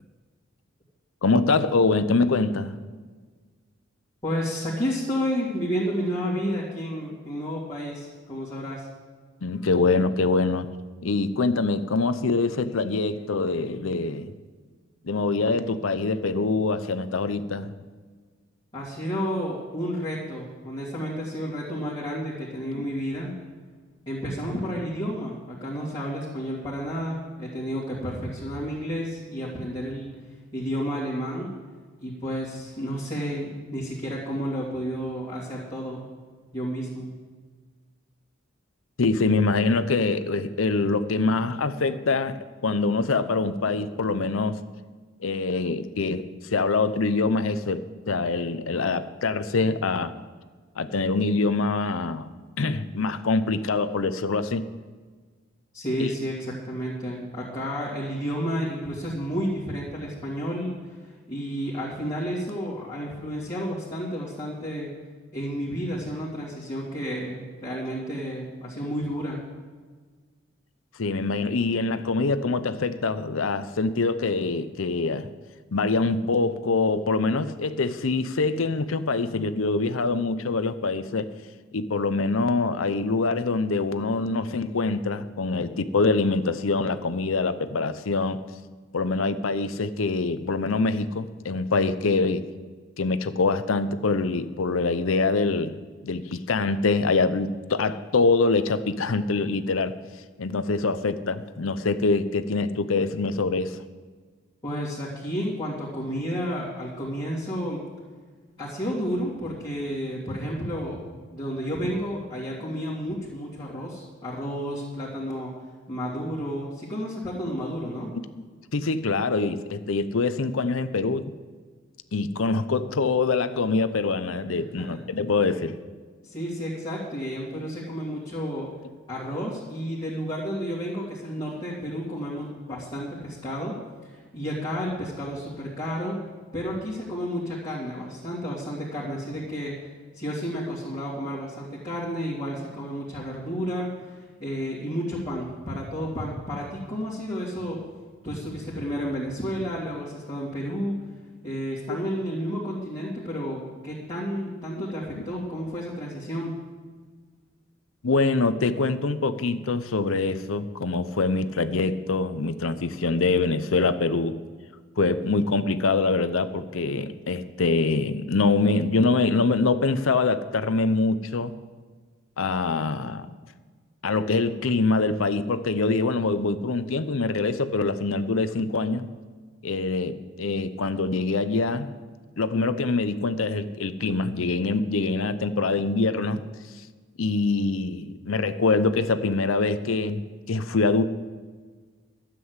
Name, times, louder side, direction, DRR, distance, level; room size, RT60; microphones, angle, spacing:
voice 1, 1.2-2.8 9.4-10.7 11.0-14.3 15.0-17.7 22.7-22.9 39.0-44.6 45.2-50.1 50.8-54.6 56.0-56.1 71.0-75.3 75.7-81.3 81.7-88.4 88.9-92.5 93.0-95.7 96.0-99.9 100.4-103.8 118.7-121.2 122.1-125.7 154.8-154.9 155.1-155.2 158.0-164.3 165.0-171.5 172.4-173.3 174.0-179.1 179.6-181.9 182.4-186.4 187.2-190.2 190.5-191.0, left 3 dB, 90° left, 12 dB, 0.7 m, -24 dB
voice 2, 4.2-8.9 18.7-23.3 24.1-30.1 30.5-31.5 32.0-36.0 36.5-37.1 55.7-60.8 61.3-64.9 65.3-69.4 104.6-107.8 108.6-111.0 111.3-115.5 115.9-118.1 124.8-125.0 126.2-128.7 129.1-133.7 134.3-136.2 136.5-139.7 140.1-147.8 148.2-151.0 151.4-156.5, equal, 25° left, -9 dB, 2.6 m, -31 dB
13.0 x 7.7 x 8.0 m, 1.5 s
head